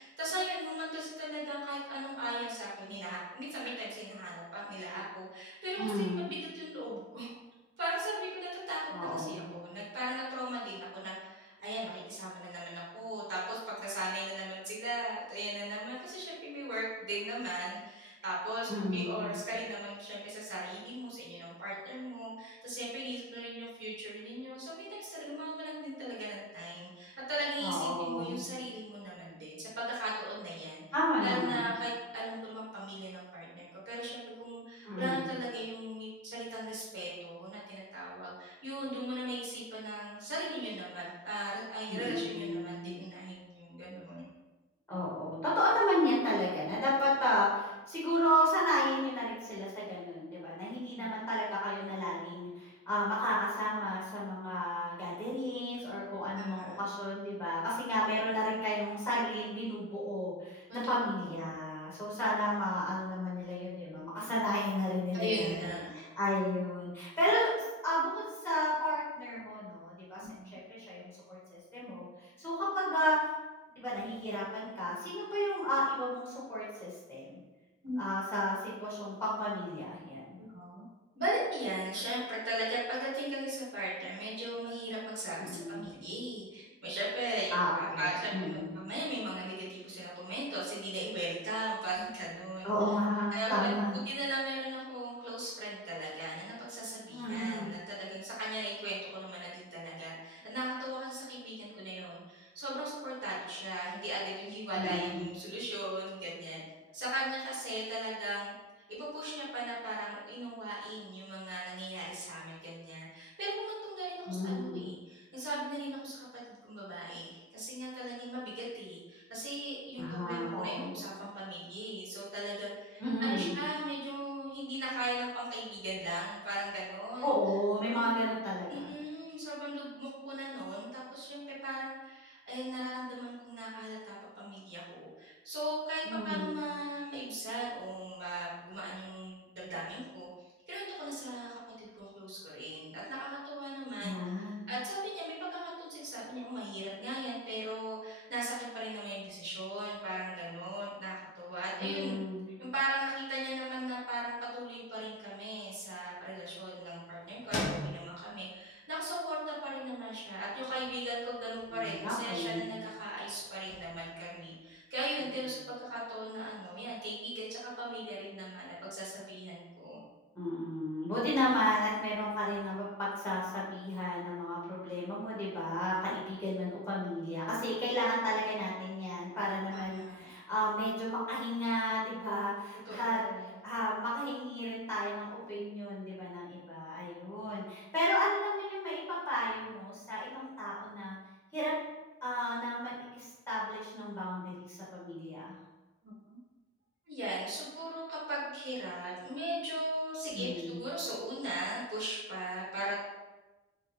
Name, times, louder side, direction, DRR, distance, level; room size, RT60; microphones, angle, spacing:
voice 1, 0.0-7.3 7.8-30.8 31.2-44.3 50.7-51.1 56.3-56.8 60.7-61.4 65.1-65.9 70.2-70.6 77.8-78.0 80.4-80.8 81.1-92.9 93.3-106.6 106.9-108.5 108.9-127.3 127.8-128.2 128.7-140.3 140.7-152.2 152.6-170.0 176.0-176.1 179.7-180.3 182.8-183.6 196.0-196.1 197.1-203.0, right 1 dB, 70° right, -7 dB, 1.4 m, -39 dB
voice 2, 5.8-6.3 8.9-9.5 18.7-19.3 27.6-28.5 30.9-31.6 34.9-35.2 41.9-42.9 44.9-67.5 67.8-70.2 70.5-73.2 73.7-77.4 78.0-80.4 85.4-85.9 87.5-88.6 92.6-94.0 97.1-97.8 104.8-105.3 114.3-114.9 120.0-120.9 123.0-123.6 127.2-128.9 136.1-136.6 144.0-144.7 151.8-152.5 161.7-162.7 170.3-191.2 191.5-191.7 192.2-195.5 200.3-200.8, left 1 dB, 15° left, -8 dB, 1.0 m, -33 dB
sound 1, 155.5-165.2, left 1 dB, 45° left, 0.8 m, -45 dB
3.8 x 2.2 x 3.0 m, 1.1 s
head